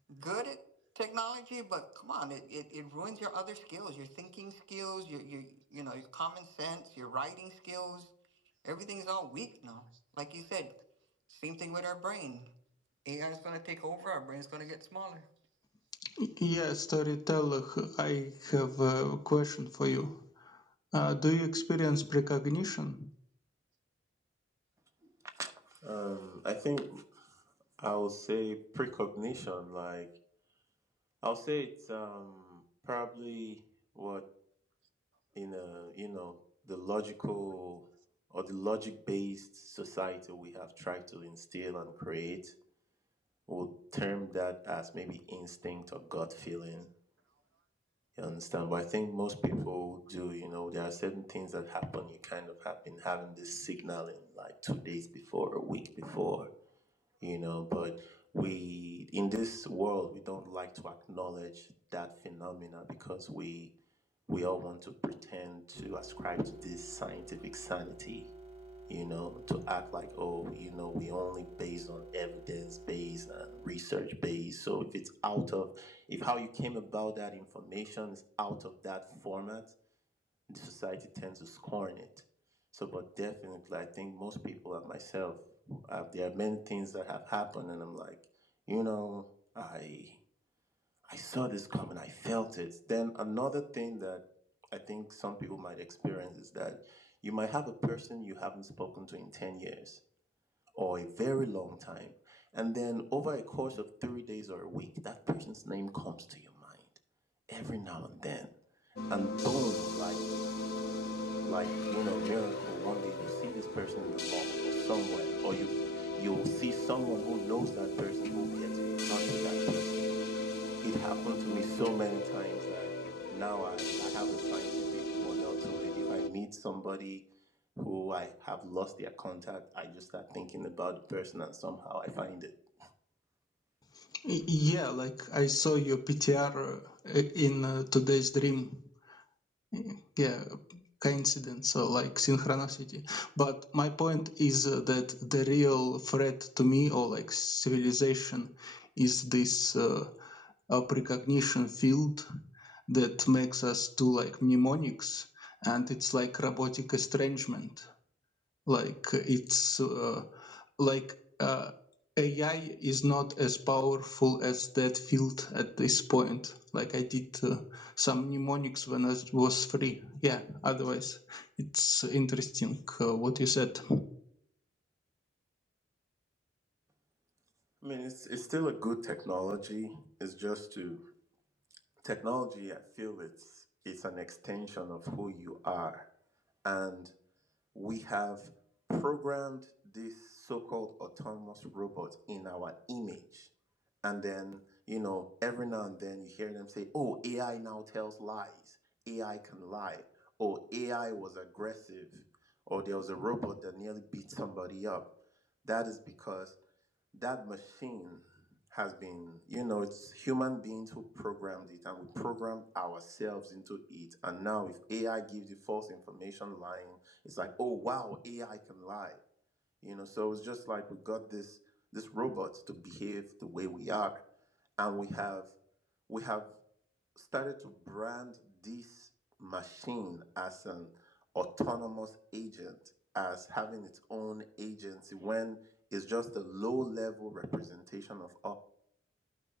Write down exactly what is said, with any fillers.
good at technology, but come on, it, it, it ruins your other skills, your thinking skills, your, your, you know, your common sense, your writing skills. Everything's all weak now. Like you said, same thing with our brain. A I is going to take over, our brain's going to get smaller. Yeah, storyteller, I have a question for you. Uh, do you experience precognition? Um, I think I would say precognition, like, I'll say it's um, probably what in a, you know, the logical or the logic-based society we have tried to instill and create. We'll term that as maybe instinct or gut feeling. You understand? But I think most people do, you know, there are certain things that happen. You kind of have been having this signaling like two days before, a week before, you know, but we, in this world, we don't like to acknowledge that phenomena because we, we all want to pretend to ascribe to this scientific sanity, you know, to act like, oh, you know, we only based on evidence-based and research-based. So if it's out of, if how you came about that information is out of that format, the society tends to scorn it. So, but definitely, I think most people and myself, uh, there are many things that have happened, and I'm like, you know, I, I saw this coming, I felt it. Then another thing that I think some people might experience is that you might have a person you haven't spoken to in ten years or a very long time. And then over a course of three days or a week, that person's name comes to your mind every now and then. And boom, like, like you know, miracle, one day you see this person in the mall or somewhere, or you, you'll see someone who knows that person who will get in touch with that person. It happened to me so many times that now I, I have a scientific model to it. If I meet somebody who I have lost their contact, I just start thinking about the person and somehow I find it. Yeah, like I saw your P T R in uh, today's dream. Yeah, coincidence or like synchronicity. But my point is uh, that the real threat to me or like civilization is this uh, uh, precognition field that makes us do like mnemonics, and it's like robotic estrangement. Like it's uh, like uh, A I is not as powerful as that field at this point. Like I did uh, some mnemonics when I was free. Yeah, otherwise it's interesting uh, what you said. I mean, it's it's still a good technology. It's just to technology. I feel it's it's an extension of who you are, and we have programmed this so-called autonomous robot in our image. And then, you know, every now and then you hear them say, oh, A I now tells lies. A I can lie. Or A I was aggressive. Or there was a robot that nearly beat somebody up. That is because that machine has been, you know, it's human beings who programmed it, and we programmed ourselves into it. And now if A I gives you false information lying, it's like, oh, wow, A I can lie. You know, so it's just like we got this this robots to behave the way we are. And we have we have started to brand this machine as an autonomous agent, as having its own agency, when it's just a low-level representation of us.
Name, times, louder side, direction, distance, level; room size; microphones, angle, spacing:
voice 1, 0.1-0.6 1.0-8.1 8.6-9.8 10.2-10.7 11.3-12.5 13.1-15.2, right 4 dB, 75° right, 0.8 m, -40 dB
voice 2, 16.0-20.2 20.5-20.6 20.9-23.1 134.2-138.7 139.1-139.2 139.7-157.9 158.7-161.1 161.4-161.7 162.2-174.0, left 2 dB, 20° left, 0.5 m, -31 dB
voice 3, 25.4-27.4 27.8-30.1 31.2-33.6 34.0-34.2 35.4-36.4 36.6-37.8 38.3-42.5 43.5-46.9 48.2-56.5 57.2-63.7 64.3-68.3 68.9-79.6 80.5-82.1 82.7-85.3 85.7-88.1 88.7-89.2 89.5-90.2 91.0-94.2 94.7-100.0 100.7-106.8 107.5-108.5 109.1-110.2 111.4-120.1 120.4-120.5 120.8-122.9 123.3-127.2 127.8-132.5 132.8-132.9 177.8-181.0 182.0-186.1 186.6-187.0 187.7-188.5 188.9-193.5 194.0-194.6 194.9-198.8 199.1-200.0 200.4-202.2 202.7-205.0 205.6-206.5 207.1-208.2 208.7-219.2 219.8-221.6 221.9-224.1 224.8-225.4 226.1-226.4 227.2-229.1 229.4-230.9 231.3-232.8 233.1-235.6 235.9-238.5, right 1 dB, 15° right, 0.7 m, -39 dB
sound 1, 65.7-73.7, right 2 dB, 35° right, 1.6 m, -51 dB
sound 2, 109.0-126.3, left 1 dB, 60° left, 0.8 m, -36 dB
12.5 x 5.9 x 2.5 m
head